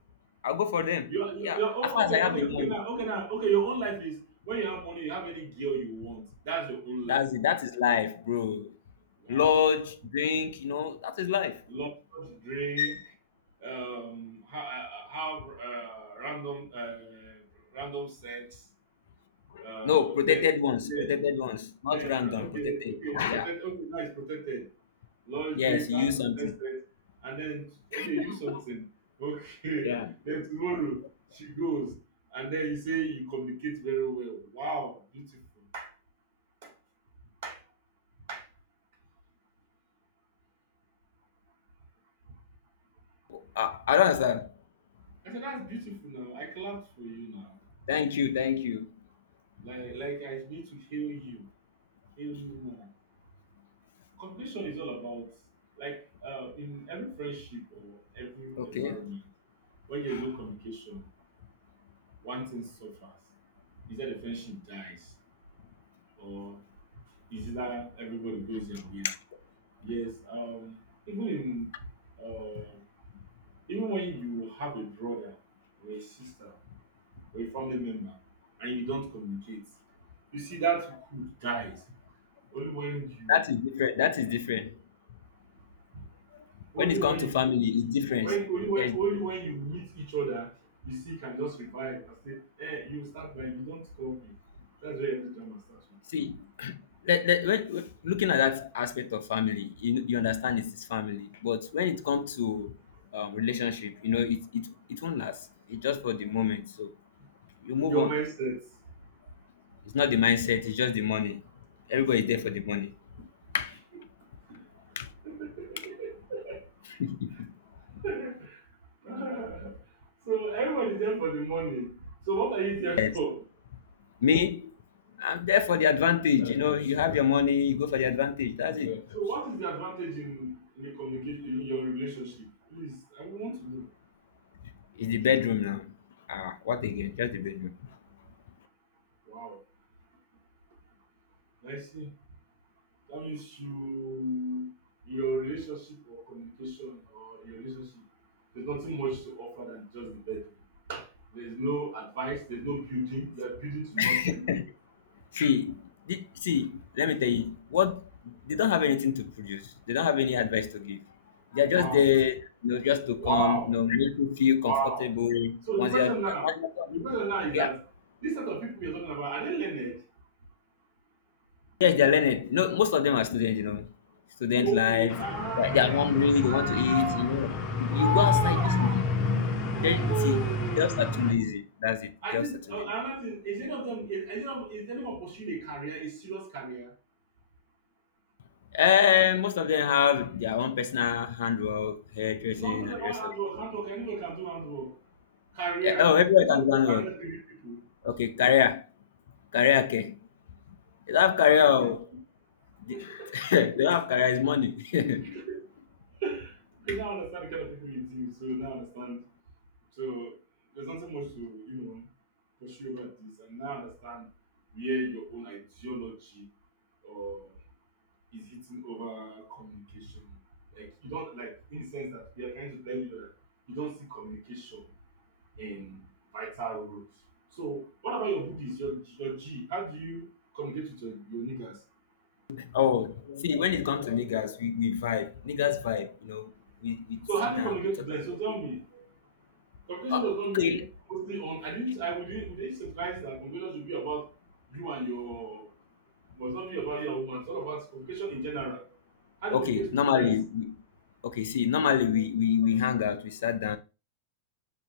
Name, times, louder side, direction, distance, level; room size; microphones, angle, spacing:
voice 1, 0.4-1.1 1.4-1.6 1.9-2.7 7.1-8.7 9.3-11.6 12.8-13.0 19.5-23.5 25.6-26.5 27.9-28.6 29.8-30.4 43.3-44.5 47.9-48.9 58.6-59.0 69.0-69.1 83.3-84.7 86.8-88.3 88.8-89.0 96.1-96.8 97.0-102.7 103.1-105.4 105.7-106.9 107.6-108.1 109.9-111.4 111.9-112.9 113.5-113.7 115.0-115.1 117.0-117.5 117.9-118.0 123.0-123.1 124.2-124.7 125.2-129.1 135.0-135.9 136.3-137.7 154.0-154.6 155.3-161.0 161.5-164.7 165.0-166.1 166.4-167.0 167.5-167.7 171.8-173.9 174.4-175.1 175.6-178.8 179.8-180.4 180.8-182.4 182.8-182.9 188.7-193.3 195.8-197.1 198.0-198.8 199.5-200.2 201.1-202.0 202.8-205.4 232.5-236.5 236.8-237.2 237.6-237.7 240.1-240.2 240.5-240.8 249.5-250.7 251.2-253.8, left 9 dB, 75° left, 0.5 m, -26 dB
voice 2, 1.1-7.3 9.2-9.5 11.7-13.0 13.6-17.4 17.7-18.5 19.6-20.4 20.9-21.1 21.9-24.7 25.3-26.8 27.2-28.8 29.2-30.0 30.2-31.0 31.3-31.9 32.3-35.2 35.7-35.9 36.6-36.7 37.4-37.6 38.3-38.5 44.0-44.1 45.2-47.5 49.6-51.4 52.2-52.9 54.2-55.3 55.8-59.2 59.9-61.1 62.2-63.1 63.9-65.0 66.2-66.6 67.3-69.1 69.8-70.8 71.1-71.7 72.2-72.8 73.7-75.4 75.8-76.6 77.3-78.2 78.6-79.6 80.3-81.8 82.5-83.4 86.7-87.4 88.2-90.5 90.8-94.3 94.8-95.8 107.8-108.6 114.5-114.6 115.2-117.0 118.0-118.6 119.0-119.8 120.2-122.0 122.3-123.4 129.1-133.9 139.3-139.6 141.6-142.1 143.1-144.7 145.1-148.0 148.5-150.5 150.9-154.5 161.7-162.1 163.1-163.8 164.6-165.1 165.7-166.5 166.9-167.8 168.2-170.0 174.6-177.3 177.9-179.0 179.7-181.6 182.2-186.9 192.5-194.9 195.5-196.1 196.4-197.8 201.6-201.9 202.9-203.3 205.3-205.6 206.2-206.5 206.8-209.2 210.0-210.4 210.7-212.0 212.6-214.3 214.7-216.4 217.0-217.5 218.3-220.2 220.7-223.3 223.7-224.8 225.6-226.0 226.3-227.0 227.6-230.3 230.5-231.8 237.2-239.1 239.9-240.8 241.1-244.3 244.7-245.7 246.3-248.8 249.4-250.4, right 3 dB, 70° right, 2.2 m, -34 dB
sound 1, 175.1-181.3, left 2 dB, 45° left, 1.0 m, -29 dB
6.8 x 2.6 x 3.0 m
hypercardioid pair, 110°, 0 cm